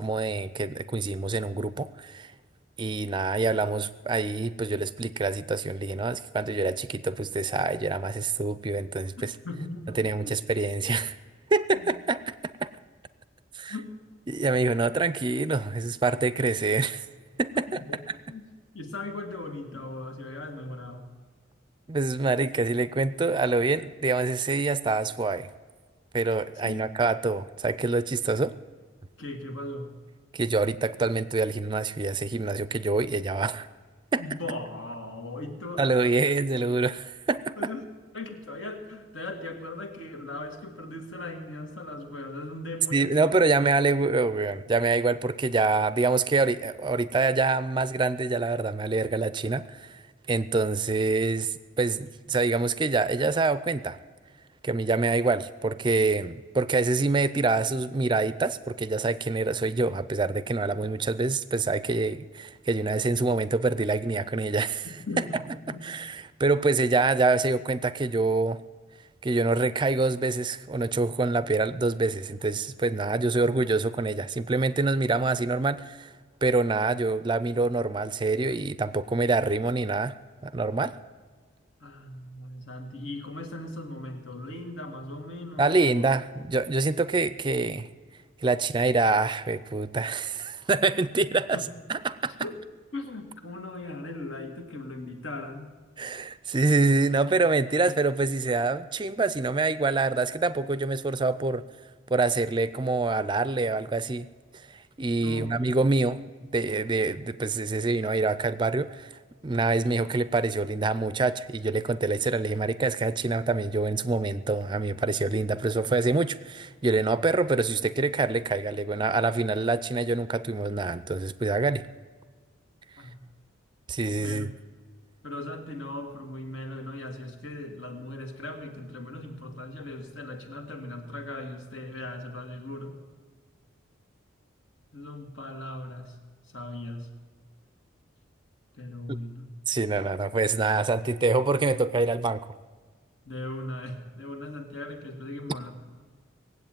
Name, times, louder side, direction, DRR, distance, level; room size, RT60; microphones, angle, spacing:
voice 1, 0.0-2.3 2.8-9.4 9.9-11.2 11.5-12.3 12.6-12.7 13.5-13.8 14.3-17.1 17.4-17.8 21.9-25.5 26.1-28.6 30.3-33.7 34.1-34.2 35.8-37.6 42.9-50.0 50.3-54.0 54.6-64.9 65.8-68.6 69.2-76.1 76.4-80.1 80.4-81.0 85.6-87.9 88.4-91.6 91.9-92.3 96.0-101.6 102.1-104.3 104.7-106.2 106.5-109.1 109.4-121.9 123.9-124.5 139.1-139.2 139.7-142.5, right 3 dB, 25° right, 15 dB, 0.4 m, -26 dB
voice 2, 9.4-10.4 11.7-11.9 13.7-13.9 17.9-18.0 18.3-18.4 18.7-21.1 26.6-26.8 29.2-29.9 34.2-36.1 37.6-37.9 38.1-43.3 43.8-44.0 65.1-65.8 81.8-86.1 91.5-91.7 92.4-92.5 92.9-95.6 105.2-105.6 123.0-123.2 124.2-124.4 125.2-133.0 134.9-136.2 136.5-137.1 138.8-139.5 143.3-145.7, left 2 dB, 80° left, 4 dB, 2.0 m, -38 dB
19.0 x 8.2 x 8.9 m, 1.5 s
head